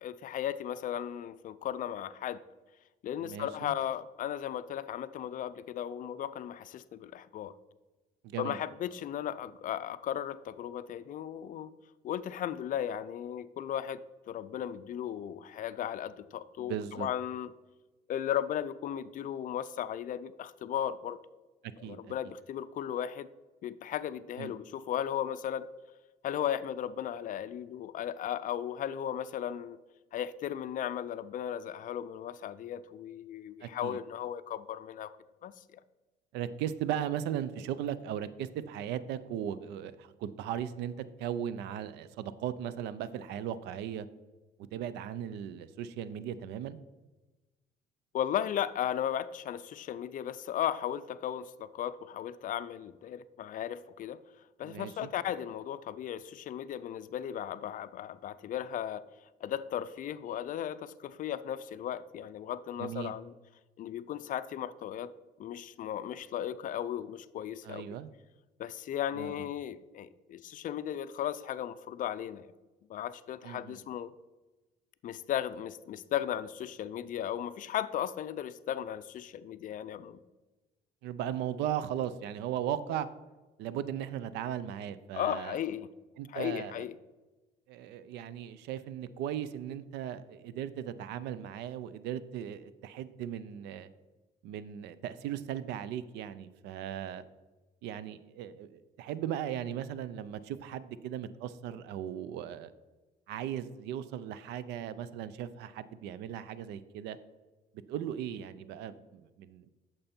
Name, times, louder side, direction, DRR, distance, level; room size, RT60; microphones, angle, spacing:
voice 1, 0.0-2.4 3.0-7.5 8.4-11.7 12.0-17.5 18.1-21.2 21.9-23.3 23.6-25.7 26.2-29.8 30.1-35.1 35.4-35.8 48.1-54.2 54.6-59.0 59.4-63.3 63.8-65.1 65.4-68.0 68.6-72.5 72.9-74.1 75.0-80.2 85.1-85.9 86.3-86.9, left 10 dB, 50° left, 14 dB, 0.5 m, -36 dB
voice 2, 3.2-3.7 8.2-8.6 16.6-17.1 21.8-22.1 24.4-24.5 33.6-34.0 36.3-40.9 41.2-44.1 44.7-46.8 54.6-55.1 62.8-63.1 67.6-68.1 69.1-69.5 73.4-73.8 81.0-83.1 83.6-85.6 86.2-86.8 87.7-93.9 94.4-97.2 97.8-102.7 103.3-107.2 107.9-109.7, right 10 dB, 85° right, 15 dB, 0.5 m, -37 dB
8.8 x 6.7 x 4.3 m, 1.1 s
cardioid pair, 110°, 17 cm